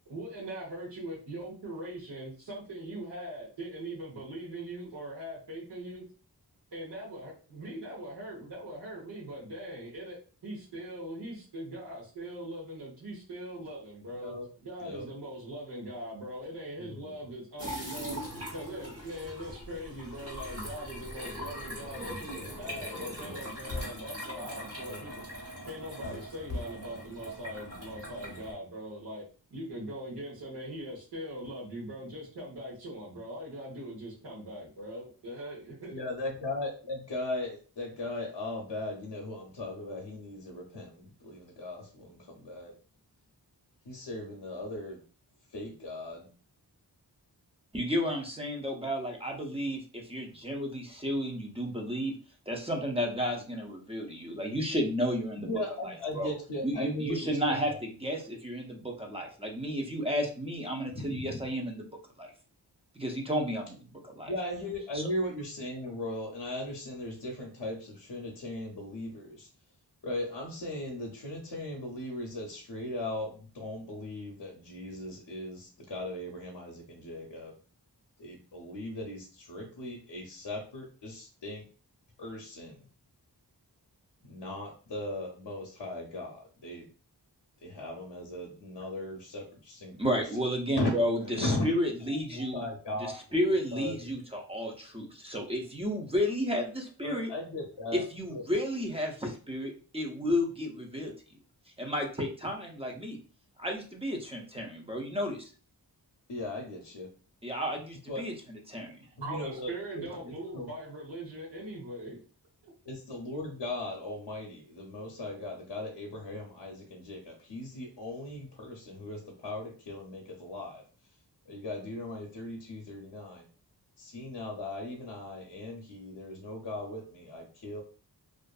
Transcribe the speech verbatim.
Wouldn't that hurt you if your creation, something you had, didn't even believe in you or have faith in you? And that would hurt me. That would hurt. That would hurt me. But dang, it, he still, he's the God, still loving the. He's still loving, bro. God is the most loving God, bro. It ain't his love that's undeserved. Because it, man, that's crazy, bro. Like God is the most loving God that you can have. Okay, man, that's why I don't feel like can't nobody say nothing about the Most High, Most High God, bro. Like. You can go against him and he has still loved you, bro. Just come back to him, bro. All you gotta do is just come back, bro. The heck? Yeah, that guy, that guy, that guy, all bad. You know who I'm talking about. He needs to repent and believe in the gospel and come back. He's serving the other fake God. You get what I'm saying, though, Bow? Like, I believe if you're generally serious and you do believe, that's something that God's going to reveal to you. Like, you should know you're in the book yeah, of life, bro. I, I you, you, you should not have to guess if you're in the book of life. Like me, if you ask me, I'm going to tell you, yes, I am in the book of life. Because he told me I'm in the book of life. Yeah, I hear, I hear what you're saying, Royal, and I understand there's different types of Trinitarian believers, right? I'm saying the Trinitarian believers that straight out don't believe that Jesus is the God of Abraham, Isaac, and Jacob. They believe that he's strictly a separate, distinct person, not the Most High God. They they have him as another separate, distinct person. Right. Well, again, bro, the Spirit leads you. The Spirit leads you to all truth. So if you really have the Spirit, if you really have the Spirit, it will get revealed to you. It might take time, like me. I used to be a Trinitarian, bro. You know this. Yeah, I get you. Yeah, I used to but, be a Trinitarian. You know, the Spirit don't move by religion anyway. It's the Lord God Almighty, the Most High God, the God of Abraham, Isaac, and Jacob. He's the only person who has the power to kill and make us alive. You got Deuteronomy thirty-two, thirty-nine. See now that I, even I, am He. There is no God with me. I kill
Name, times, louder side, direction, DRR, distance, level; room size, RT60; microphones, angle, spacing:
voice 1, 0.1-6.0 6.7-10.2 10.4-14.3 14.6-18.2 18.5-25.2 25.6-29.2 29.5-36.0 109.1-112.2, right 1 dB, 70° right, -7 dB, 1.0 m, -41 dB
voice 2, 16.8-17.1 24.9-25.1 35.9-42.7 43.9-45.0 45.5-46.3 55.4-57.8 60.9-61.4 64.3-69.5 70.0-77.5 78.2-81.6 82.2-82.8 84.2-86.9 87.6-90.2 90.8-90.9 91.2-91.7 92.3-93.1 93.7-94.0 97.0-98.0 98.3-98.4 106.3-107.1 108.1-108.2 109.2-109.7 110.5-110.7 112.9-120.8 121.5-123.5 124.0-127.8, left 1 dB, 80° left, -1 dB, 0.7 m, -38 dB
sound 1, 17.6-28.5, equal, 35° right, 1.1 m, -41 dB
sound 2, 23.2-23.4 23.7-23.9 26.0-26.2 26.5-26.6, left 2 dB, 40° left, 0.7 m, -36 dB
voice 3, 47.7-52.1 52.5-56.3 56.6-61.8 62.2-62.3 63.0-64.3 64.9-65.1 90.0-92.6 93.0-97.3 97.9-101.1 101.8-103.2 103.6-105.5 107.4-109.0, equal, 15° right, 1 dB, 0.5 m, -32 dB
2.5 x 2.5 x 2.3 m, 0.38 s
wide cardioid pair, 70°, 42 cm